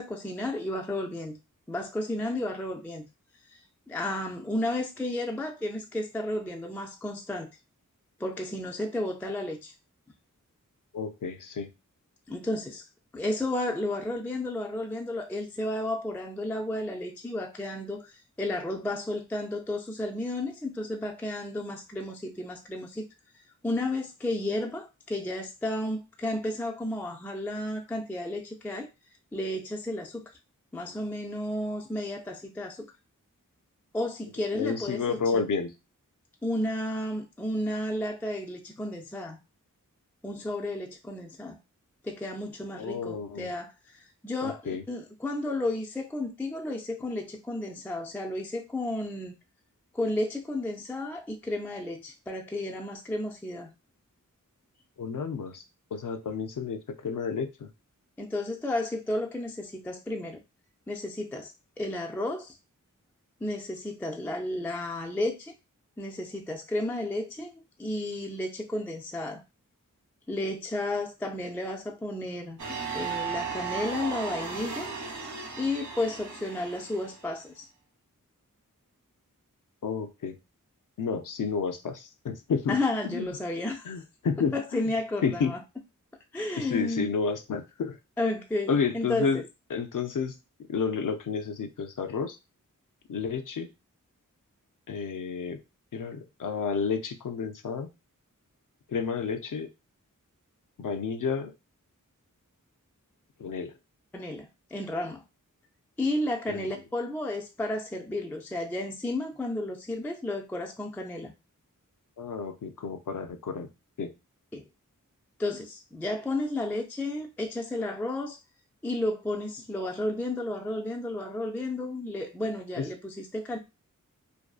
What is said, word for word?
a cocinar y vas revolviendo. Vas cocinando y vas revolviendo. Um, una vez que hierva, tienes que estar revolviendo más constante, porque si no se te bota la leche. Ok, sí. Entonces, eso va, lo vas revolviendo, lo vas revolviendo, lo, él se va evaporando el agua de la leche y va quedando, el arroz va soltando todos sus almidones, entonces va quedando más cremosito y más cremosito. Una vez que hierva, que ya está, que ha empezado como a bajar la cantidad de leche que hay, le echas el azúcar, más o menos media tacita de azúcar. O si quieres le puedes echar una, una lata de leche condensada, un sobre de leche condensada. Te queda mucho más rico. Oh, te da... Yo okay. Cuando lo hice contigo, lo hice con leche condensada, o sea, lo hice con, con leche condensada y crema de leche, para que diera más cremosidad. Con ambas, o sea, también se le echa crema de leche. Entonces te voy a decir todo lo que necesitas primero. Necesitas el arroz, necesitas la, la leche, necesitas crema de leche y leche condensada. Le echas, también le vas a poner eh, la canela, la vainilla y pues opcional las uvas pasas. Ok. No, sin uvas pasas. Ah, yo lo sabía. Sí me acordaba. Sí, sin uvas pasas. Ok, okay entonces, entonces, entonces lo, lo que necesito es arroz, leche, eh, uh, leche condensada, crema de leche, vainilla, canela. Canela, en rama. Y la canela en polvo es para servirlo, o sea, ya encima cuando lo sirves lo decoras con canela. Ah, ok, como para decorar. Sí. Sí. Entonces, ya pones la leche, echas el arroz y lo pones, lo vas revolviendo, lo vas revolviendo, lo vas revolviendo. Le, bueno, ya es... le pusiste canela.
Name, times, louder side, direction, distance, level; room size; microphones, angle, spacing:
voice 1, 0.0-1.4 1.7-3.0 3.5-7.5 8.2-9.7 12.3-12.8 13.1-23.1 23.3-28.9 29.3-30.2 30.7-32.9 33.9-35.2 36.4-39.4 40.2-41.6 42.0-49.3 49.9-53.7 58.2-60.4 60.9-62.6 63.4-65.5 66.0-69.4 70.3-72.6 72.9-74.9 75.6-77.7 82.7-83.9 84.5-85.6 86.3-87.0 88.2-89.4 104.1-105.2 106.0-111.3 114.5-114.6 115.4-118.4 118.8-123.6, left 1 dB, 5° left, 0.3 m, -32 dB
voice 2, 10.9-11.7 34.5-35.7 42.8-43.5 44.4-44.8 55.0-55.6 55.9-57.7 79.8-80.4 81.0-82.8 83.0-83.3 83.9-84.9 85.2-85.6 86.6-88.0 88.7-89.4 89.7-90.3 90.7-92.4 93.1-93.7 94.9-95.6 95.9-97.9 98.9-99.7 100.8-101.5 103.4-103.7 106.5-106.7 112.2-113.7 114.0-114.1 122.8-122.9, left 5 dB, 70° left, 0.5 m, -31 dB
sound 1, 72.6-77.3, right 5 dB, 60° right, 0.7 m, -36 dB
2.5 x 2.2 x 2.3 m
wide cardioid pair, 40°, 33 cm